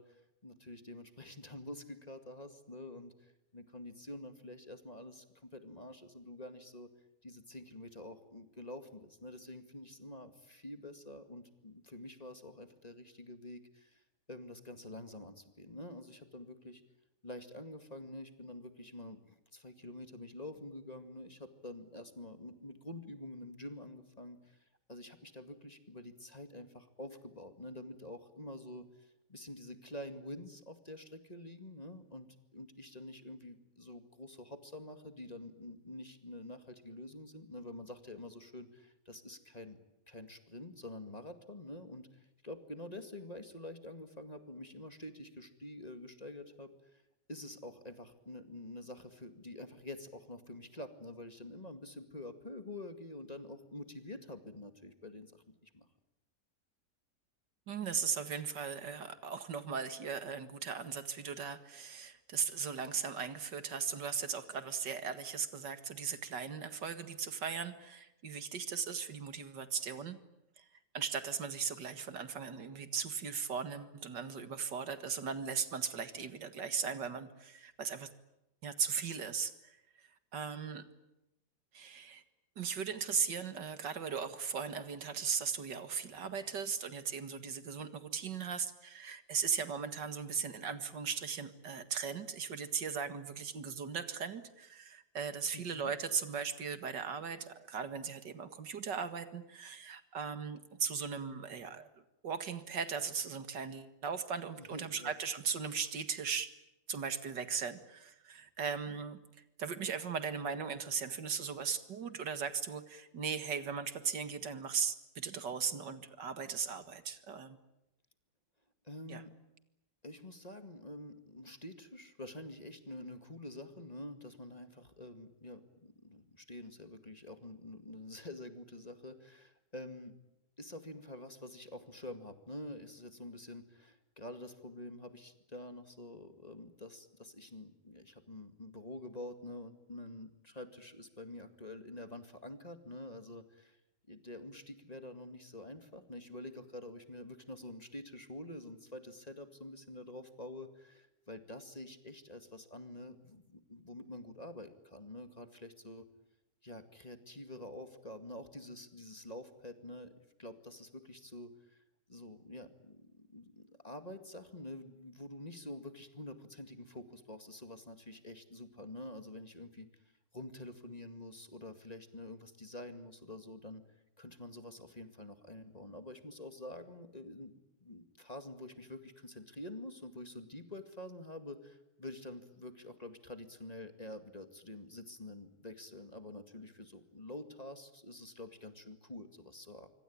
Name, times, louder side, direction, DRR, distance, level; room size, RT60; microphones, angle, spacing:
voice 1, 0.0-6.9 7.2-14.0 14.3-16.8 17.2-24.6 24.9-32.3 32.5-39.8 40.1-47.0 47.3-55.9 95.5-95.9 104.6-105.1 118.8-119.3 120.0-130.1 130.6-143.8 144.1-156.1 156.6-160.1 160.4-161.8 162.1-169.9 170.3-173.8 174.2-177.5 177.8-189.9, left 1 dB, 25° left, 9 dB, 2.2 m, -47 dB
voice 2, 57.7-70.2 70.6-70.7 70.9-78.1 78.6-80.8 81.7-82.2 82.6-101.9 102.2-106.5 106.9-109.2 109.6-117.6 119.1-119.2, right 6 dB, 85° right, 11 dB, 2.5 m, -38 dB
25.5 x 25.5 x 8.7 m, 0.89 s
omnidirectional pair, 1.8 m